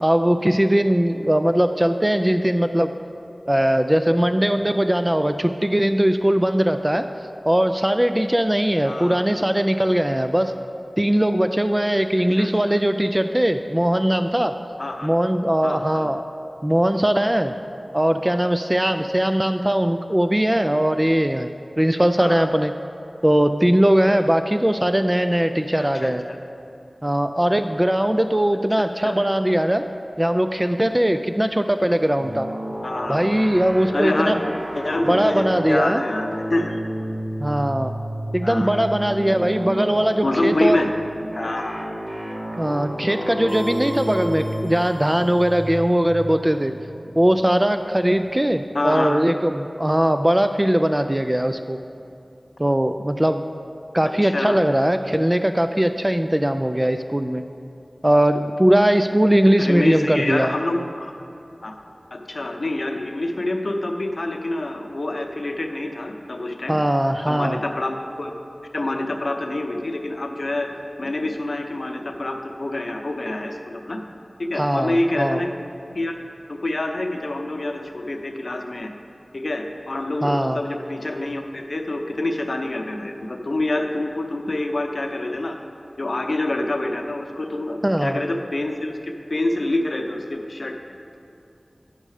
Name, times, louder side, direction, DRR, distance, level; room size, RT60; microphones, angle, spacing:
voice 1, 0.0-2.9 3.5-7.1 7.5-10.5 11.0-14.6 15.0-16.2 16.6-17.5 17.9-21.5 21.8-22.7 23.2-26.2 27.0-29.9 30.2-32.5 33.1-34.4 35.1-36.0 37.4-37.9 38.3-40.9 42.6-46.7 47.2-51.8 52.6-53.5 53.9-57.4 58.0-60.5 66.7-67.6 74.5-75.4 80.2-80.6 87.8-88.2, right 1 dB, 20° right, 8 dB, 0.3 m, -20 dB
voice 2, 8.8-9.2 12.4-12.8 14.8-15.2 15.6-16.1 22.2-22.4 25.9-26.1 28.8-29.1 32.8-33.2 33.9-34.4 34.7-36.8 38.4-38.8 40.2-40.9 41.4-41.8 48.7-49.2 54.2-54.6 59.6-61.1 61.6-61.7 62.1-66.8 67.3-68.3 68.7-70.7 71.0-74.0 74.4-75.5 75.9-76.2 76.5-78.9 79.3-85.5 86.0-90.9, left 2 dB, 70° left, 4 dB, 0.7 m, -26 dB
sound 1, 32.2-48.7, equal, 65° right, 1.9 m, -31 dB
sound 2, 43.5-45.8, equal, 45° right, 1.6 m, -39 dB
9.8 x 6.5 x 4.8 m, 2.7 s
wide cardioid pair, 45°, 0 cm